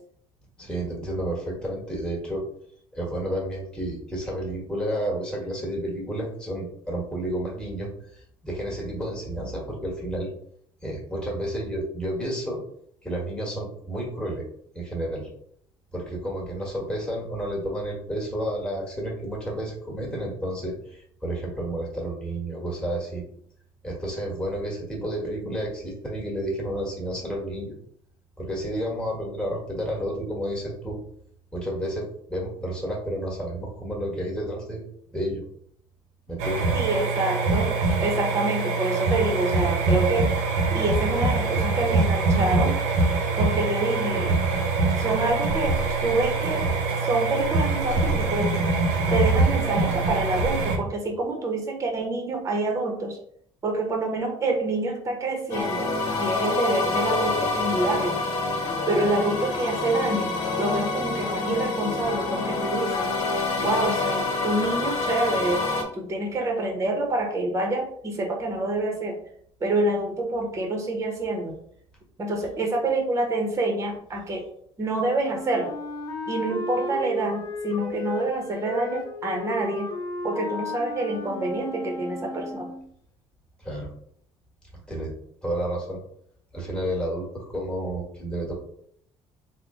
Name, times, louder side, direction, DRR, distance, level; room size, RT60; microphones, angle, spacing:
voice 1, 0.6-2.4 2.9-10.3 10.8-12.6 13.0-14.4 14.7-15.3 15.9-23.2 23.8-27.7 28.4-31.0 31.5-34.8 35.1-35.4 36.3-36.7 41.8-42.0 83.6-83.9 84.9-85.1 85.4-86.0 86.5-88.5, right 1 dB, 5° left, -4 dB, 1.3 m, -31 dB
sound 1, 36.4-50.8, right 3 dB, 90° right, 0.8 m, -24 dB
voice 2, 36.7-37.7 38.0-40.3 40.7-42.8 43.4-44.3 44.9-46.7 47.0-48.6 49.1-53.2 53.6-55.9 56.2-58.2 58.6-63.2 63.6-65.6 65.9-69.2 69.6-71.6 72.2-74.4 74.8-75.7 76.3-79.9 80.2-82.7, right 2 dB, 25° right, 2 dB, 0.8 m, -27 dB
sound 2, 55.5-65.8, left 3 dB, 85° left, 0.8 m, -27 dB
Wind instrument woodwind instrument, 75.2-82.9, left 2 dB, 35° left, 0.6 m, -34 dB
3.7 x 2.1 x 3.6 m, 0.65 s
cardioid pair, 120°, 11 cm